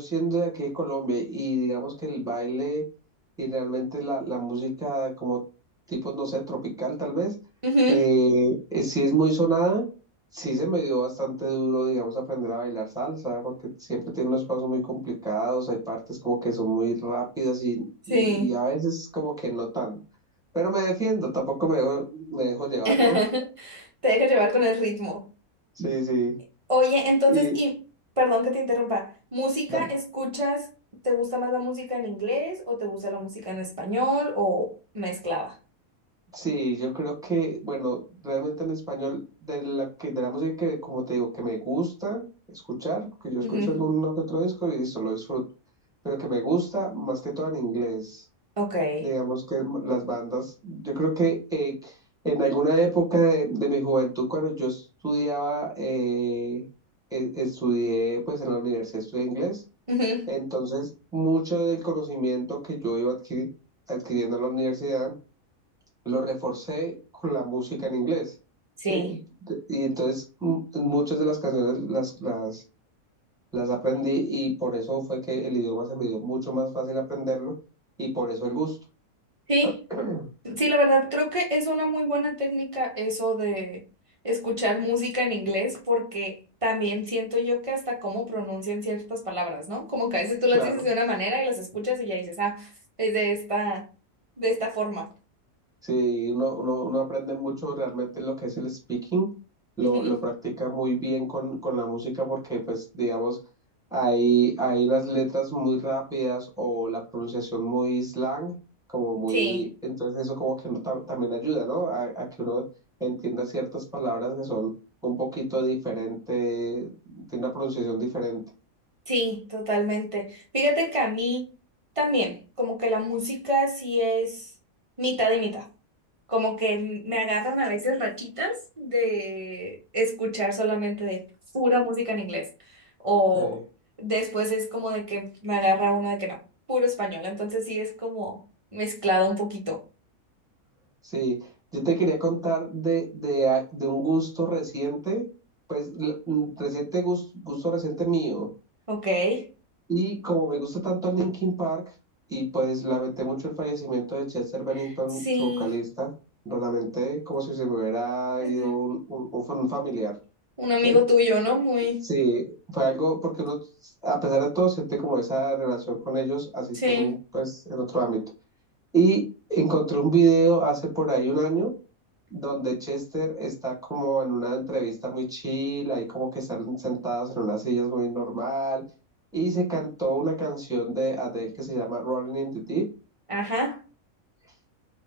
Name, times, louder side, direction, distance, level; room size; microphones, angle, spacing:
voice 1, 0.0-2.9 3.4-5.4 5.9-7.3 7.9-9.9 10.3-13.5 13.8-20.0 20.5-23.2 25.8-26.4 27.3-27.6 29.7-29.9 36.3-45.4 46.0-48.2 49.0-51.9 52.2-56.7 57.1-59.6 60.3-63.5 63.9-65.1 66.0-68.3 68.9-69.2 69.5-72.6 73.5-77.5 78.0-78.8 79.9-80.3 90.5-90.8 95.8-99.3 99.8-103.4 103.9-108.5 108.9-112.6 113.0-114.7 115.0-118.4 133.3-133.6 141.0-145.2 145.7-148.5 149.9-151.8 152.3-156.1 156.4-160.1 160.8-161.0 162.0-163.6 164.0-168.3 168.9-169.2 169.5-171.7 172.3-178.8 179.3-182.9, right 2 dB, 5° right, 1.0 m, -27 dB
voice 2, 7.6-8.0 18.1-18.5 22.8-25.2 26.7-27.7 28.2-30.7 31.0-35.6 43.4-43.8 48.6-49.0 59.9-60.3 68.8-69.1 79.5-79.8 80.4-83.8 84.2-92.7 93.0-93.8 94.4-95.1 99.8-100.1 109.3-109.6 119.1-121.5 122.0-124.5 125.0-125.6 126.3-131.2 131.5-132.5 133.0-133.6 134.0-136.4 136.7-138.4 138.7-139.8 148.9-149.5 155.2-155.7 158.4-158.8 160.6-162.0 166.7-167.1 183.3-183.8, left 1 dB, 40° right, 0.5 m, -25 dB
3.1 x 2.3 x 3.4 m
omnidirectional pair, 1.5 m